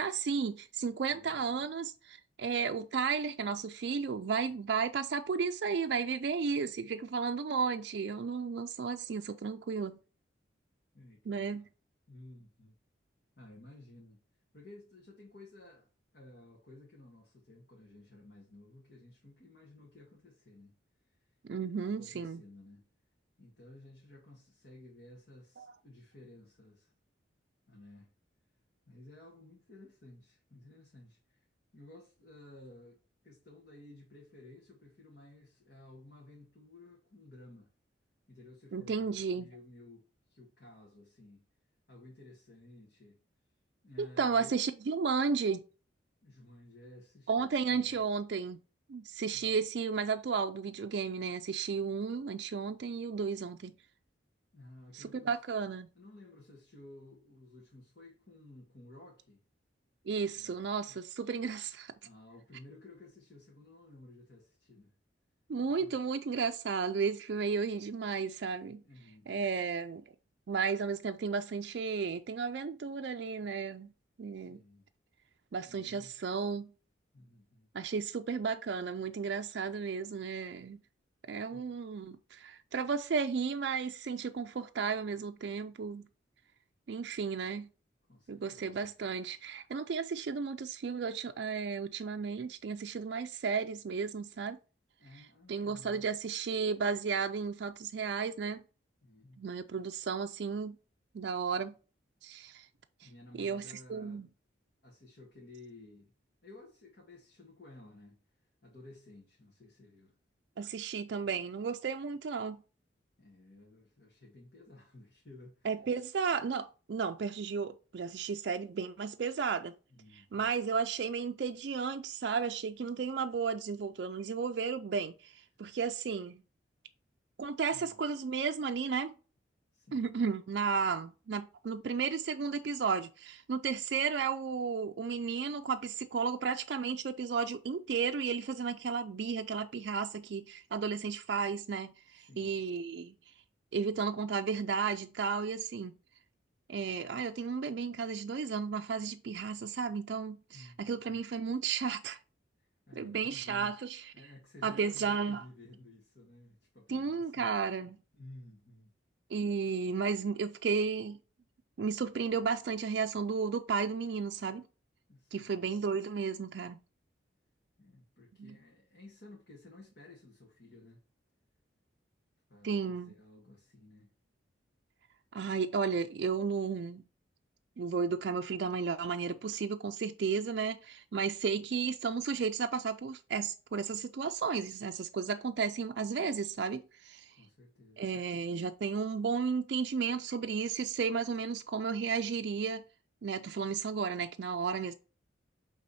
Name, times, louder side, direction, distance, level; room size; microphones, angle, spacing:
voice 1, 0.0-10.0 11.3-11.6 21.5-22.4 25.6-25.7 38.7-39.5 44.0-45.6 47.3-48.6 48.9-53.7 54.9-55.9 60.1-61.9 65.5-68.8 69.3-70.0 70.5-73.9 74.2-74.6 75.5-76.7 77.7-80.8 81.3-86.0 86.9-87.7 88.3-94.6 95.5-98.6 99.4-100.8 101.1-101.7 102.2-102.7 103.0-103.1 103.4-103.6 103.9-104.3 110.6-112.6 115.6-119.7 120.3-126.4 127.4-129.1 129.9-143.1 143.7-146.0 146.7-152.2 153.0-154.1 154.6-155.4 156.9-158.0 159.3-161.2 161.8-164.7 165.3-166.8 168.4-168.5 172.6-173.1 175.3-177.0 177.8-187.3 188.0-192.8 193.2-194.9, right 5 dB, 65° right, 0.4 m, -33 dB
voice 2, 1.1-1.6 10.9-11.7 12.1-12.8 13.4-14.2 14.5-20.8 21.1-21.3 21.8-22.8 23.4-26.9 27.7-28.1 28.9-31.4 31.7-37.7 38.3-41.4 41.9-43.2 43.8-44.5 46.2-48.0 49.2-49.6 54.5-55.4 55.9-59.4 60.3-60.6 60.9-61.0 62.0-64.9 65.6-66.0 68.7-69.6 74.3-74.9 75.6-76.1 77.1-77.7 81.5-81.7 88.1-88.9 95.0-96.1 99.0-99.4 99.7-99.8 103.0-104.2 104.8-106.1 106.4-108.2 108.6-110.1 113.2-115.8 119.9-120.5 127.7-128.0 129.7-130.1 142.1-142.6 150.5-151.2 152.9-153.7 154.1-157.5 158.1-158.9 165.1-165.6 167.8-171.0 172.5-174.1 187.3-188.2, left 2 dB, 60° left, 1.7 m, -55 dB
8.4 x 3.5 x 4.2 m
head